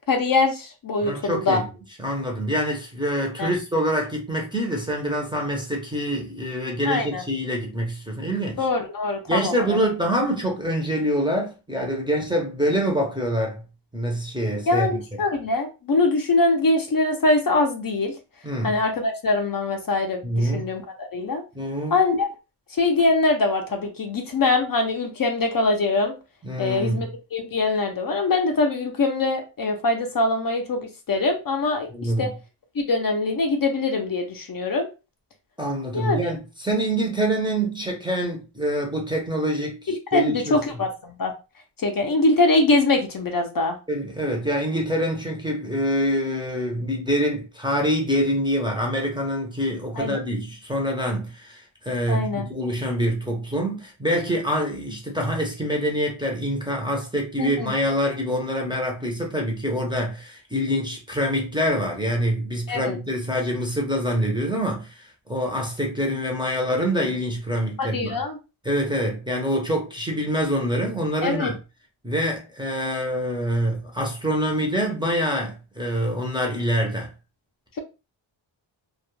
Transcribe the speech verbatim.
Kariyer Ha, çok boyutunda. ilginç. Anladım. Yani e, Evet, turist olarak gitmek değil de sen biraz daha mesleki e, gelecek aynen. şeyiyle gitmek istiyorsun. İlginç. Doğru, doğru, tam Gençler olarak. bunu daha mı çok önceliyorlar? Yani gençler böyle mi bakıyorlar mes şeye, Yani seyahate? şöyle, bunu düşünen gençlerin sayısı az değil. Hı. Hani arkadaşlarımdan vesaire Hı. düşündüğüm kadarıyla. Hı. Ancak şey diyenler de var tabii ki gitmem, hani ülkemde kalacağım, e, Hı. hizmet edeyim diyenler de var. Ama ben de tabii ülkemde e, fayda sağlamayı çok isterim. Ama işte Anladım. bir dönemliğine gidebilirim diye düşünüyorum. Anladım. Yani Yani seni İngiltere'nin çeken e, bu teknolojik İngiltere de çok yok gelişmesi. aslında. Çeken İngiltere'yi gezmek için biraz daha. Evet, yani İngiltere'nin çünkü e, bir derin tarihi derinliği var. Amerika'nın ki o kadar Aynen. değil. Sonradan e, Aynen. oluşan bir toplum. Belki a- işte daha eski medeniyetler, İnka, Aztek Hı gibi, hı. Mayalar gibi onlara meraklıysa tabii ki orada ilginç piramitler var. Yani biz Evet. piramitleri sadece Mısır'da zannediyoruz ama o Azteklerin ve Mayaların da ilginç Hadi piramitleri var. ya. Evet, evet, yani o çok kişi bilmez onları. Onların da Evet. ve e, astronomide bayağı e, onlar ileride. Çok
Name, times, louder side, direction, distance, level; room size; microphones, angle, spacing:
voice 1, 0.1-1.6 3.4-3.5 6.9-7.2 8.6-9.8 14.7-18.1 18.6-21.4 21.9-22.3 22.7-26.2 26.6-32.3 32.8-34.9 35.9-36.2 39.9-41.3 41.8-43.8 50.0-50.2 52.1-52.5 57.4-57.7 62.7-63.0 67.8-68.4 71.2-71.5, left 3 dB, 50° left, 0.4 m, -23 dB
voice 2, 1.0-1.7 2.0-8.7 9.3-13.6 13.9-15.0 18.4-18.8 20.2-20.7 21.5-22.0 26.4-27.1 31.9-32.3 35.6-40.6 43.9-68.2 68.6-71.5 72.0-77.1, equal, 10° right, 0.5 m, -25 dB
2.2 x 2.0 x 3.0 m
wide cardioid pair, 140°, 47 cm